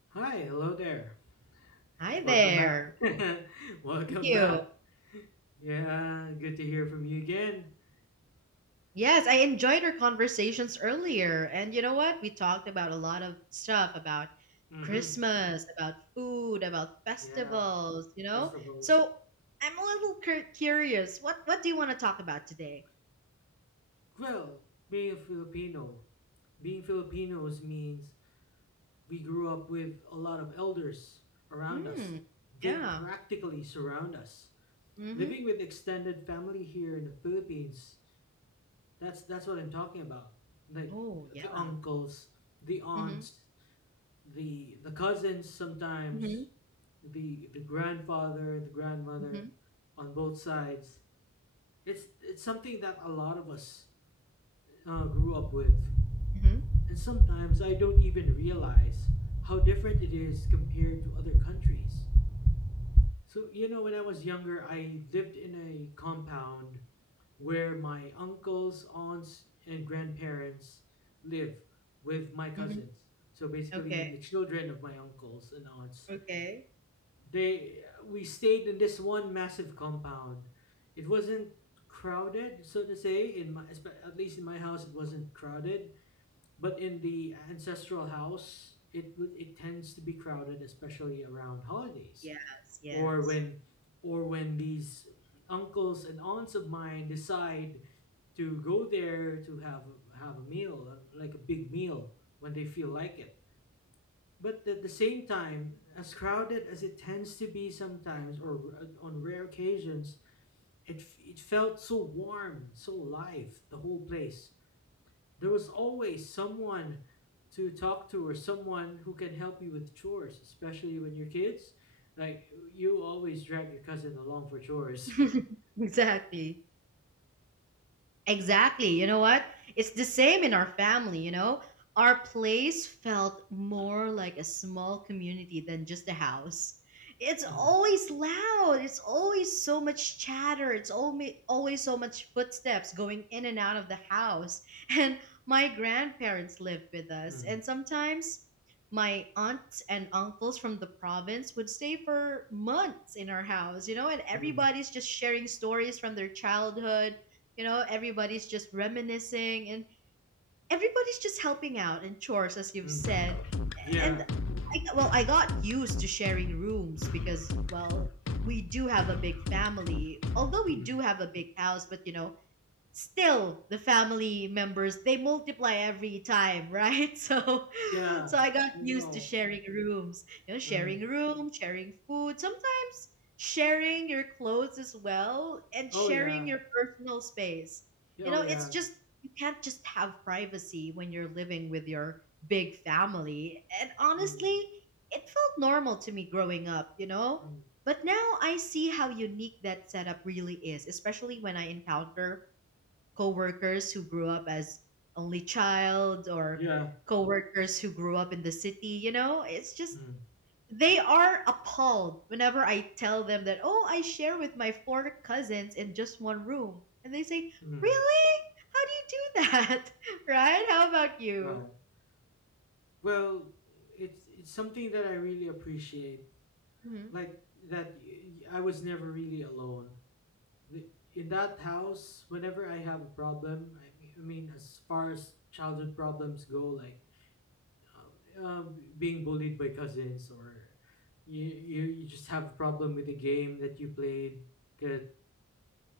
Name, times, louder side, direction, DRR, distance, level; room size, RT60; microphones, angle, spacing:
voice 1, 0.1-1.1 1.6-2.7 3.0-4.6 5.1-5.3 5.6-7.7 14.7-15.1 17.2-17.6 18.3-18.9 24.2-24.6 24.9-26.0 26.6-28.1 29.1-31.2 31.5-32.1 32.5-34.5 35.1-37.9 39.0-40.3 40.7-42.2 42.6-43.3 44.2-46.4 47.0-49.4 50.0-50.9 51.9-53.8 54.7-55.8 56.9-59.1 59.4-62.0 63.3-66.8 67.4-70.8 71.2-71.5 72.0-72.9 73.4-76.1 77.2-80.4 81.0-81.5 81.9-85.9 86.6-92.3 92.9-93.5 94.0-95.1 95.5-97.8 98.4-102.1 102.4-103.3 104.4-110.1 110.9-114.5 115.4-117.0 117.5-121.7 122.2-125.2 133.8-133.9 137.4-137.7 147.2-147.5 154.3-154.6 162.8-163.1 163.8-164.3 170.7-170.9 177.9-178.3 178.7-179.2 180.6-181.0 185.9-186.5 188.2-188.8 194.1-194.5 197.4-197.6 206.5-206.9 209.9-210.2 217.6-217.9 221.4-221.7 223.0-226.2 227.1-227.3 227.6-229.9 230.7-230.8 231.1-236.9 237.9-240.7 241.3-244.4 244.8-245.0, left 2 dB, 85° left, 2 dB, 3.1 m, -36 dB
voice 2, 2.0-2.9 4.2-4.6 8.9-14.3 14.8-18.5 18.8-19.1 19.6-22.8 31.7-32.2 32.6-33.0 35.0-35.3 40.9-41.6 43.0-43.2 46.1-46.4 49.3-49.5 56.3-56.6 72.6-72.8 73.7-74.1 76.1-76.6 92.2-92.6 92.8-93.0 125.1-125.4 125.8-126.6 128.3-148.4 148.9-157.2 157.6-159.8 160.7-163.4 163.8-164.2 164.7-168.1 168.4-172.3 173.0-182.9 183.4-187.7 188.2-188.9 189.4-192.1 192.5-194.7 195.1-197.4 197.9-202.4 203.2-204.8 205.2-206.6 207.1-209.9 210.7-217.4 217.8-218.5 218.7-221.6 226.8-227.1, right 4 dB, 35° right, 11 dB, 1.1 m, -30 dB
sound 1, 55.0-63.1, equal, 5° right, 1.0 m, -26 dB
sound 2, 163.0-170.7, left 3 dB, 65° left, 0.7 m, -34 dB
15.0 x 7.5 x 6.1 m, 0.41 s
head